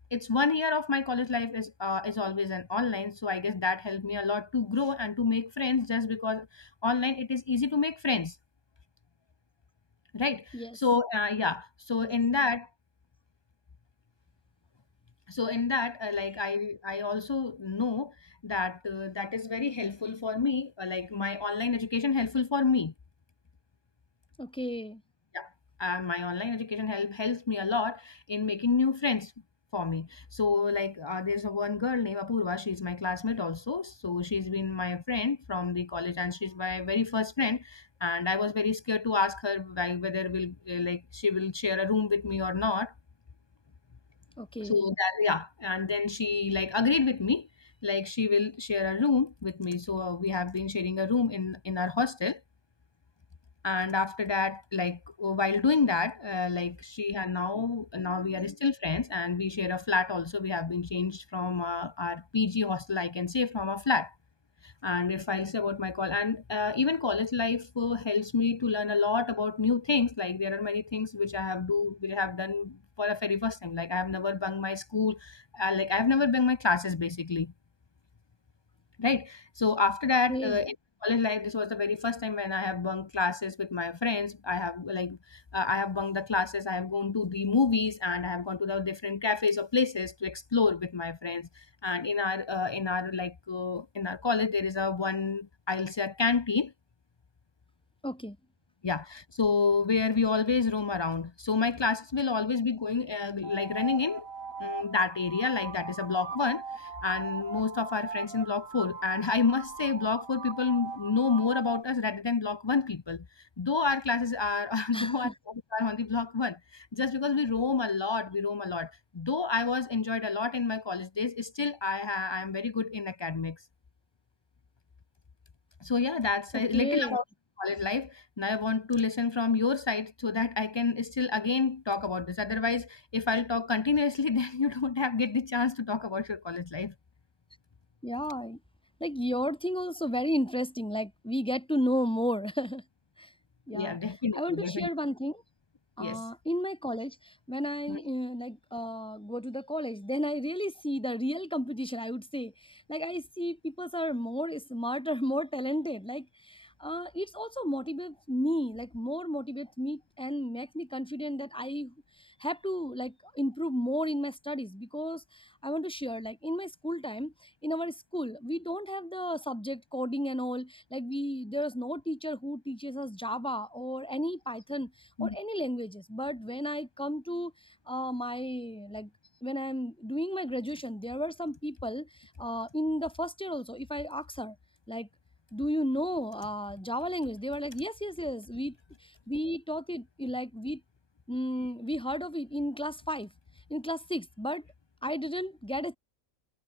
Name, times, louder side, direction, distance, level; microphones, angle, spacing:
voice 1, 0.1-8.4 10.1-12.7 15.3-22.9 25.3-25.5 25.8-29.3 29.7-42.9 44.6-52.4 53.6-64.1 64.6-77.5 79.0-80.8 81.0-96.7 98.8-104.3 104.6-113.2 113.6-115.3 115.7-123.6 125.8-127.2 127.6-136.9 143.7-144.9 146.0-146.2 147.9-148.0 175.2-175.4, left 4 dB, 40° left, 0.4 m, -29 dB
voice 2, 24.4-25.0 44.4-44.8 80.3-80.6 98.0-98.4 114.9-115.3 126.5-127.2 138.0-138.6 139.0-142.8 143.2-143.3 143.7-144.0 144.3-145.4 146.0-179.1 179.4-184.6 184.9-185.1 185.5-190.8 191.3-193.3 193.7-194.7 195.0-196.0, equal, 5° left, 2.8 m, -33 dB
sound 1, 103.4-111.8, right 5 dB, 75° right, 2.5 m, -40 dB
omnidirectional pair, 1.4 m